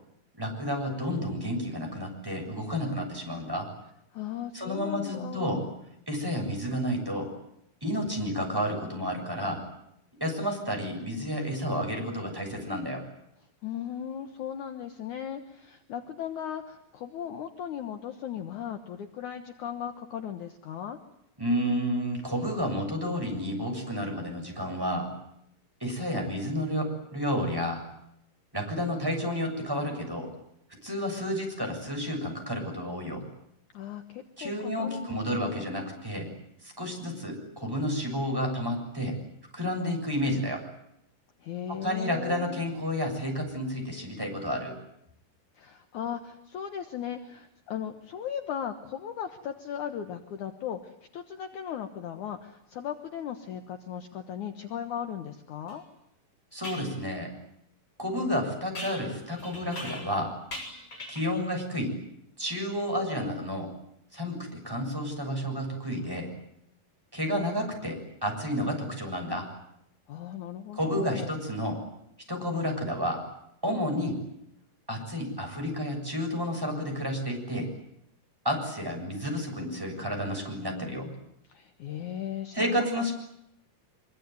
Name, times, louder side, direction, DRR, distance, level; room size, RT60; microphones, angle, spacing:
voice 1, 0.4-3.7 4.5-5.7 6.1-7.3 7.8-9.7 10.2-13.0 21.4-25.2 25.8-27.8 28.5-30.3 30.8-33.2 34.4-36.3 36.6-39.2 39.5-40.6 41.7-44.8 56.5-57.4 58.0-60.4 61.1-62.0 62.4-63.8 64.1-66.3 67.1-69.5 70.7-71.8 72.3-73.2 73.6-74.2 74.9-77.7 78.4-81.1 82.5-83.1, equal, 5° right, 2 dB, 7.2 m, -31 dB
voice 2, 4.1-5.6 13.6-21.0 33.7-35.9 41.4-42.6 45.5-55.8 70.1-71.4 81.5-83.1, left 9 dB, 65° left, 7 dB, 2.5 m, -37 dB
sound 1, 55.7-55.8 56.6-56.9 58.7-60.2 60.5-61.4, left 1 dB, 40° left, 7.5 m, -40 dB
24.5 x 24.0 x 9.4 m, 0.77 s
omnidirectional pair, 4.2 m